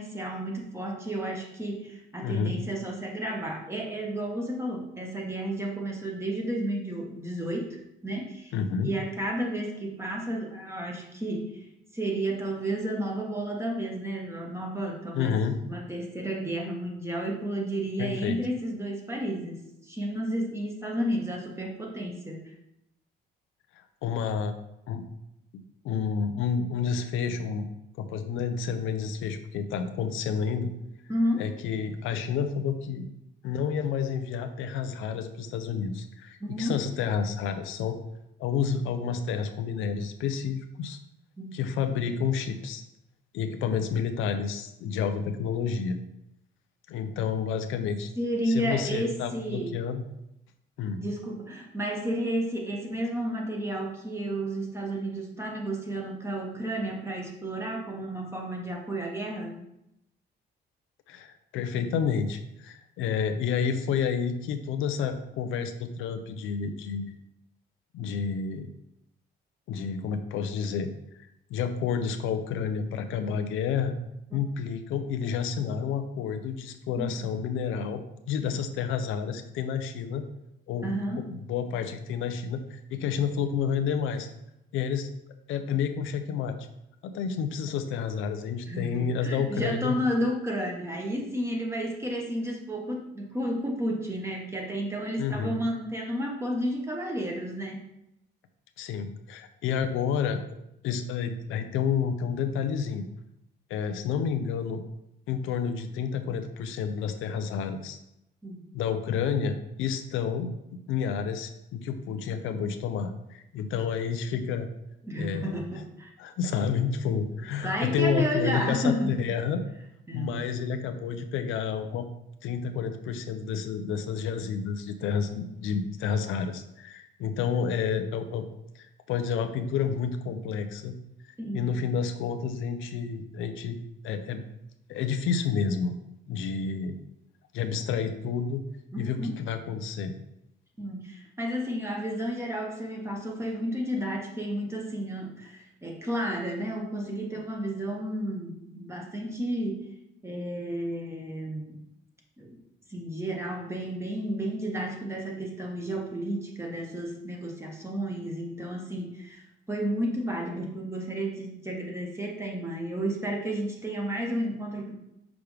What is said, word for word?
comercial muito forte, eu acho que a Uhum. tendência é só se agravar. É, é igual você falou, essa guerra já começou desde dois mil e dezoito, né? E Uhum. a cada vez que passa, eu acho que seria talvez a nova bola da vez, né? A nova, talvez Uhum. uma terceira guerra mundial eclodiria Perfeito. entre esses dois países, China e Estados Unidos, a superpotência. Uma, um, um, um desfecho, um, não é necessariamente desfecho, porque está acontecendo ainda, é Uhum, que a China falou que não ia mais enviar terras raras para os Estados Unidos. E que são essas uhum, terras raras? São alguns, algumas terras com minérios específicos que fabricam chips e equipamentos militares de alta tecnologia. Então, basicamente, se Seria você está esse. bloqueando. Hum, Desculpa, mas seria esse, esse mesmo material que os Estados Unidos estão negociando com a Ucrânia para explorar como uma forma de apoio à guerra? perfeitamente. É, e aí foi aí que toda essa conversa do Trump de, de, de, de como é que eu posso dizer, de acordos com a Ucrânia para acabar a guerra, implicam, eles já assinaram um acordo de exploração mineral de dessas terras raras que tem na China, ou Aham. boa parte que tem na China, e que a China falou que não vai vender mais. E aí eles, é, é meio que um checkmate. Até a gente não precisa das suas terras raras, a gente tem as da Já estou Ucrânia. na da Ucrânia. Aí sim ele vai querer se indispor com, com, com o Putin, né? Porque até então eles estavam Uhum. mantendo um acordo de cavalheiros, né? Sim. E agora, isso, aí, aí tem um, tem um detalhezinho. É, se não me engano, em torno de trinta a quarenta por cento das terras raras da Ucrânia estão em áreas em que o Putin acabou de tomar. Então aí a gente fica, é, sabe, tipo, Sai tem que é um meu acordo com já. essa terra, mas ele acabou de pegar uma trinta, quarenta por cento dessas, dessas jazidas de terras, de terras raras. Então, é, é- é- pode dizer, é uma pintura muito complexa e no fim das contas a gente, a gente é, é, é difícil mesmo de, de abstrair tudo e ver o que, que vai acontecer. Hum. Mas assim, a visão geral que você me passou foi muito didática e muito assim, ó, é, clara, né? Eu consegui ter uma visão bastante, é, assim, geral, bem, bem, bem didática dessa questão geopolítica, dessas negociações. Então, assim, foi muito válido. Eu gostaria de te agradecer, Taimã. Eu espero que a gente tenha mais um encontro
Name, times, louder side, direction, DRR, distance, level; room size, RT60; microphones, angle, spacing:
voice 1, 0.0-8.5 8.8-11.6 11.9-15.3 15.6-22.4 31.1-31.5 36.4-36.8 41.4-41.6 48.2-49.7 50.9-59.5 77.0-77.1 80.8-81.3 88.7-97.8 108.4-108.6 115.0-116.1 117.6-119.1 120.1-120.3 131.4-131.8 138.9-139.4 140.8-149.8 150.2-151.8 152.4-152.6 152.9-165.0, right 1 dB, 15° right, 0 dB, 1.4 m, -32 dB
voice 2, 2.2-2.6 8.5-8.9 15.1-15.6 18.0-18.4 23.8-24.6 24.9-25.0 25.5-27.7 28.0-30.7 31.4-33.1 33.4-38.0 38.4-41.0 41.5-42.8 43.3-46.0 46.9-48.1 48.5-50.0 50.8-51.0 61.1-67.1 67.9-68.7 69.7-70.9 71.5-73.9 74.3-80.2 80.7-84.3 84.7-85.1 85.5-86.7 87.0-90.0 95.2-95.6 98.8-100.4 100.8-103.1 103.7-104.8 105.3-108.0 108.7-114.7 115.2-115.6 116.2-119.6 120.1-122.1 122.4-128.5 128.7-130.9 131.5-133.8 134.0-134.4 134.9-136.0 136.3-137.0 137.5-138.6 139.0-140.2, left 6 dB, 90° left, 8 dB, 0.6 m, -30 dB
5.9 x 5.1 x 3.4 m, 0.82 s
cardioid pair, 90°, 20 cm